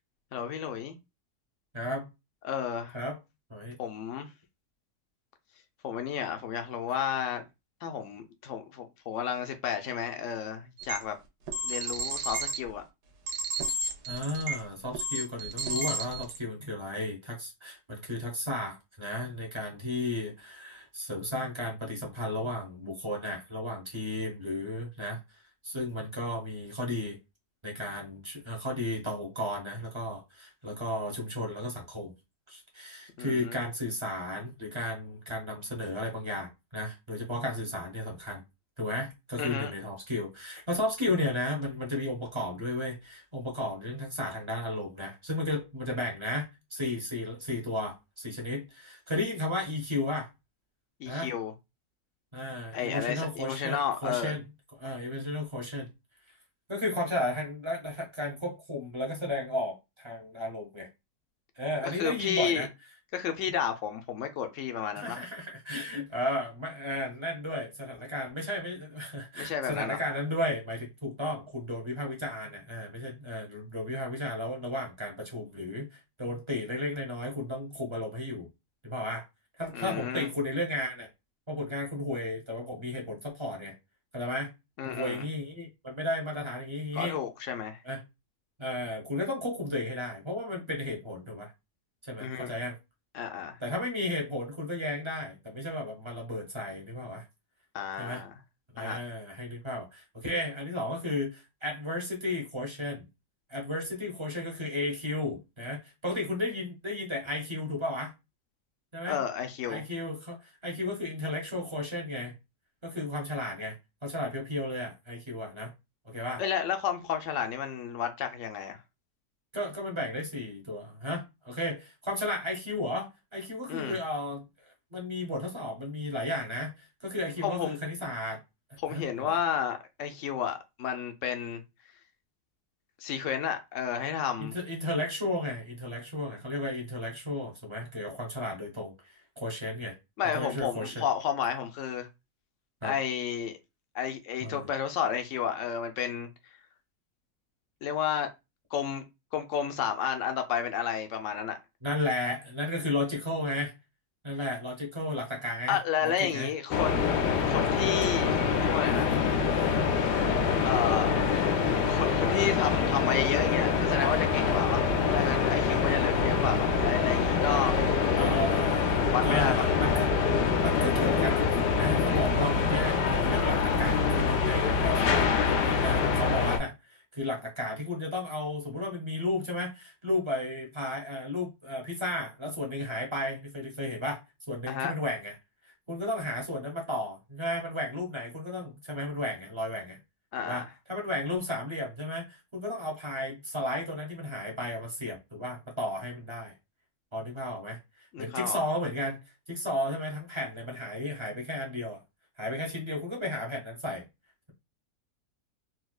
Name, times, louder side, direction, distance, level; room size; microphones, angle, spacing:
voice 1, 0.3-1.0 2.4-3.0 3.8-4.3 5.8-7.5 7.8-11.2 11.6-12.8 33.2-33.7 39.4-39.7 51.0-51.5 52.7-54.4 61.8-62.7 63.1-65.2 69.3-70.0 79.7-80.3 84.8-85.2 86.9-87.8 92.2-92.5 93.1-93.6 97.7-98.3 98.8-99.0 109.1-109.8 116.4-118.8 123.7-124.0 127.4-127.8 128.8-131.6 133.0-134.6 140.2-142.1 142.8-143.6 143.9-146.3 147.8-148.3 148.7-149.0 149.3-151.6 155.7-159.1 160.6-161.1 161.9-168.3 169.1-169.7 184.7-184.9 190.3-190.7 198.1-198.6, left 9 dB, 65° left, 0.8 m, -31 dB
voice 2, 1.7-2.1 2.9-3.2 3.5-3.8 14.1-25.2 25.6-27.2 27.6-32.1 32.5-38.4 38.8-50.3 51.1-51.3 52.3-54.4 54.7-55.9 56.7-60.9 61.6-62.7 64.9-78.5 78.8-79.2 79.6-81.1 81.5-83.7 84.1-84.5 84.8-87.2 87.8-88.0 88.6-91.5 92.0-92.8 93.6-97.2 98.0-98.2 98.7-103.0 103.5-108.1 108.9-109.2 109.7-112.3 112.8-113.8 114.0-115.7 116.0-116.4 119.5-124.5 124.9-128.4 128.7-129.4 134.4-140.0 140.3-141.0 142.8-143.0 144.4-144.7 151.8-153.8 154.2-156.5 158.9-159.8 168.2-170.2 170.6-184.2 184.5-185.4 185.7-190.0 190.4-196.5 197.1-199.2 199.5-202.0 202.4-204.1, left 1 dB, 30° right, 0.5 m, -34 dB
sound 1, 10.8-11.0 11.5-12.6 13.3-14.6 14.9-16.4, right 2 dB, 75° right, 1.2 m, -32 dB
sound 2, 156.7-176.6, left 6 dB, 85° left, 1.2 m, -25 dB
4.2 x 2.3 x 2.3 m
omnidirectional pair, 1.8 m